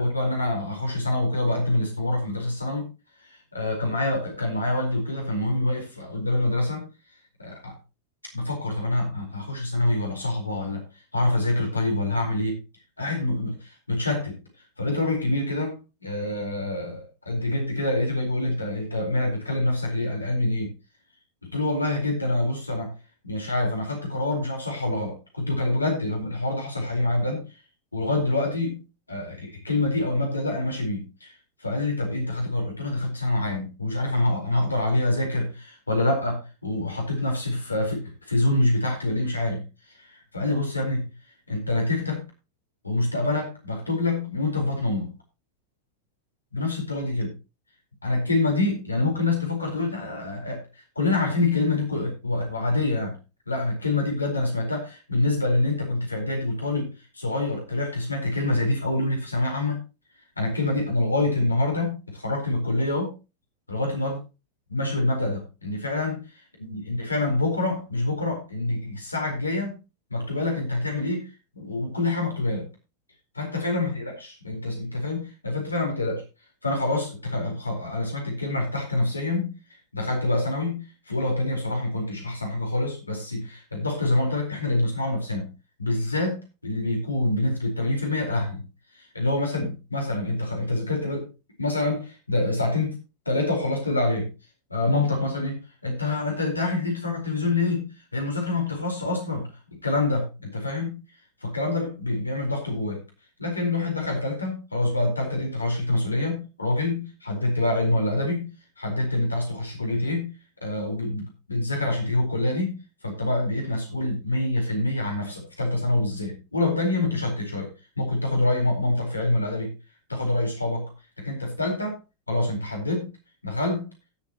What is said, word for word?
حاولت بقى إن أنا أخش ثانوي وكده وباقدّم الاستمارة في المدرسة الثانوي. آآ كان معايا كان معايا والدي وكده، فالمهم واقف قدّام المدرسة آآ بافكّر طَب أنا ه هاخش ثانوي والّا صحبة والّا هاعرف أذاكر طيب والّا هاعمل إيه؟ قاعد م م متشتت. فلقيت راجل كبير كده آآ قد جدي كده، لقيته جاي بيقول لي: "أنت أنت مالك بتكلم نفسك ليه؟ قلقان من إيه؟" قُلت له: "والله يا جدي أنا بُص أنا مش عارف، أنا خدت قرار مش عارف صح والّا غلط." كنت كان بجد لمّا الحوار ده حصل حقيقي معايا بجد، ولغاية دلوقتي آآ الكلمة دي أو المبدأ ده أنا ماشي بيه. فقال لي: "طب إيه أنت خدت قرار؟" قُلت له: "أنا دخلت ثانوي عام ومش عارف أنا ه أنا هاقدر عليه أذاكر والّا لأ، وحطيت نفسي في في في zone مش بتاعتي والّا إيه مش عارف." فقال لي: "بُص يا ابني، أنت نتيجتك ومستقبلك مكتوب لك من وأنت في بطن أمك." بنفس الطريقة دي كده. أنا الكلمة دي يعني ممكن الناس تفكّر تقول آآ كُلّنا عارفين الكلمة دي كل و وعادية يعني. لأ، أنا الكلمة دي بجد أنا سمعتها بالنسبة لإن أنت كنت في إعدادي وطالب صغير طلعت سمعت كلمة زي دي في أول يوم ليك في ثانوية عامة. أنا الكلمة دي أنا لغاية النهارده اتخرّجت من الكلية أهو، لغاية النهارده ماشي بالمبدأ ده، إن فعلًا إن إن فعلًا بُكرة مش بُكرة، إن الساعة الجاية مكتوبة لك أنت هتعمل إيه، وكل حاجة مكتوبة لك. فأنت فعلًا ما تقلقش، أنت س أنت فاهم؟ فأنت فعلًا ما تقلقش. فأنا خلاص اتخ خ أنا سمعت الكلمة ارتحت نفسيًا، دخلت بقى ثانوي. في أولى وتانية بصراحة ما كنتش أحسن حاجة خالص، بس الضغط زي ما قُلت لك إحنا اللي بنصنعه لنفسنا، بالذات اللي بيكون بنسبة ثمانين في المية الأهل. اللي هو مثلًا مثلًا أنت خ أنت ذاكرت ب مثلًا د ساعتين تلاتة وخلصت اللي عليك. آآ مامتك مثلًا إيه: "أنت أنت أنت قاعد ليه بتتفرج على التلفزيون ليه؟ هي المذاكرة ما بتخلصش أصلًا." الكلام ده، أنت فاهم؟ فالكلام ده بي بيعمل ضغط جواك. لكن الواحد دخل تالتة خلاص بقى التالتة دي أنت خلاص شِلت مسؤولية، راجل، حددت بقى علمي والّا أدبي، حددت إن أنت عايز تخش كلية إيه، آآ وب بتذاكر عشان تجيب الكلية دي. فأنت بقى بقيت مسؤول مية في المية عن نفسك في تالتة ثانوي بالذات. أولى وتانية متشتت شوية، ممكن تاخد رأي ما مامتك في علمي والّا أدبي، تاخد رأي صحابك. لكن أنت في تالتة خلاص أنت حددت، دخلت،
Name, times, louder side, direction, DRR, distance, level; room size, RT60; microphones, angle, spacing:
voice 1, 0.0-2.9 3.2-6.8 7.4-7.7 8.3-10.8 11.1-12.6 13.0-14.3 14.8-20.7 21.4-22.9 23.2-27.4 27.9-28.8 29.1-31.3 31.6-39.6 40.0-41.1 41.5-42.3 42.8-45.1 46.5-47.3 48.0-50.6 51.0-53.2 53.5-59.8 60.4-63.1 63.7-64.2 64.7-66.2 66.6-69.8 70.1-71.3 71.5-72.7 73.3-76.2 76.6-79.5 79.9-85.5 85.8-86.4 86.6-88.6 88.9-91.3 91.6-93.0 93.3-94.3 94.7-99.5 99.8-101.0 101.4-103.0 103.4-110.3 110.6-117.7 118.0-119.7 120.1-120.9 121.2-122.0 122.3-123.1 123.4-123.9, left 2 dB, 80° left, 1 dB, 4.4 m, -26 dB
17.5 x 7.6 x 3.0 m, 0.29 s
figure-of-eight pair, 90°, 0 cm